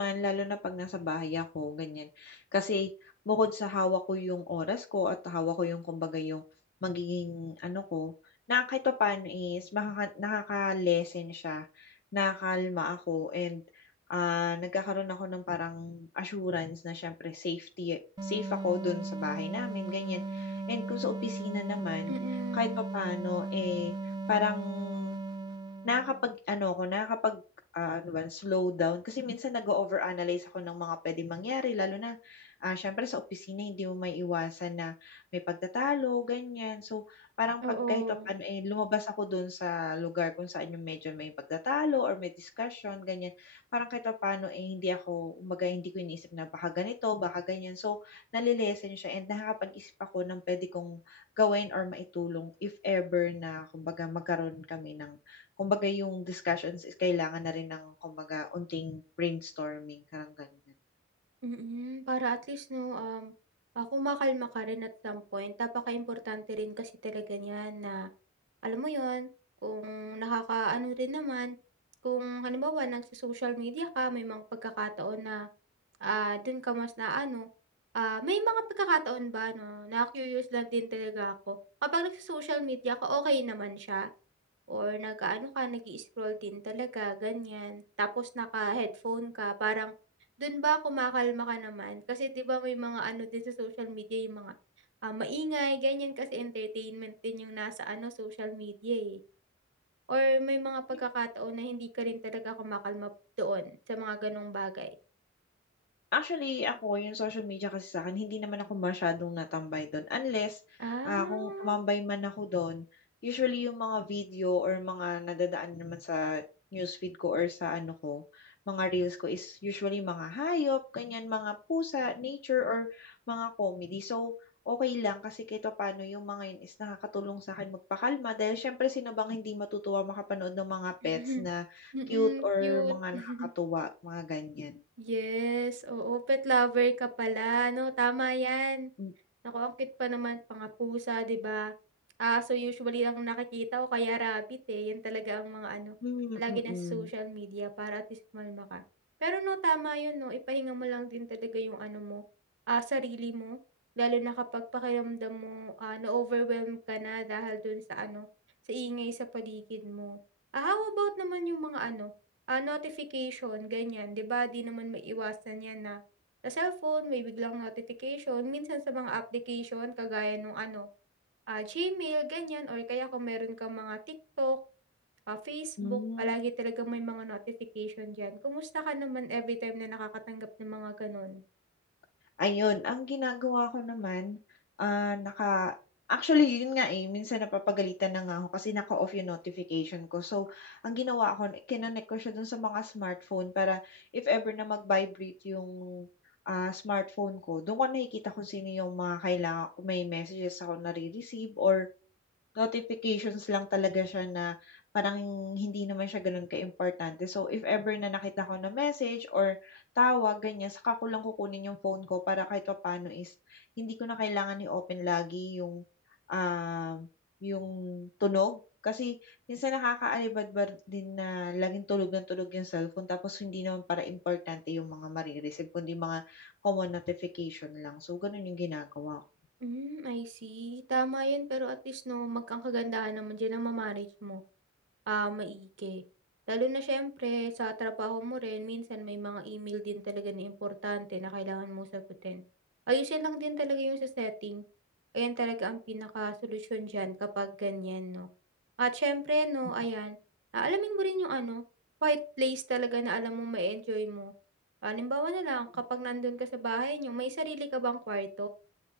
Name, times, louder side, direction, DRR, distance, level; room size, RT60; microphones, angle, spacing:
voice 1, 0.0-6.4 6.8-8.1 8.5-22.2 22.5-22.7 22.9-25.2 25.8-27.4 27.7-60.5 106.1-116.4 116.7-124.3 124.7-134.8 139.0-139.1 146.0-147.1 175.8-176.3 182.4-184.4 184.8-185.7 186.1-196.1 196.5-201.9 202.5-215.8 216.3-217.1 217.4-229.2, left 5 dB, 55° left, 5 dB, 0.5 m, -32 dB
sound 1, 18.2-26.3, right 3 dB, 20° right, 0.3 m, -37 dB
voice 2, 22.1-22.8 37.6-38.3 61.4-63.3 63.7-68.1 68.6-69.3 69.6-71.6 72.0-75.5 76.0-77.5 77.9-84.1 84.7-89.9 90.4-94.5 95.0-99.2 100.1-103.1 103.4-103.6 103.9-104.9 110.8-111.8 131.0-131.5 131.9-133.5 135.0-138.9 139.4-141.7 142.2-146.0 146.3-148.0 148.3-148.8 149.2-152.2 152.7-153.6 154.0-158.3 158.7-160.2 160.5-162.1 162.5-166.0 166.4-167.7 168.0-170.9 171.5-174.0 174.4-174.6 175.3-177.4 177.7-181.4 229.6-234.4 235.1-236.0 236.5-242.4 242.9-244.6 245.1-248.3 248.8-250.2 250.5-251.6 252.0-254.3 254.8-258.5, right 3 dB, 70° right, 9 dB, 0.9 m, -33 dB
7.7 x 3.6 x 3.7 m, 0.34 s
head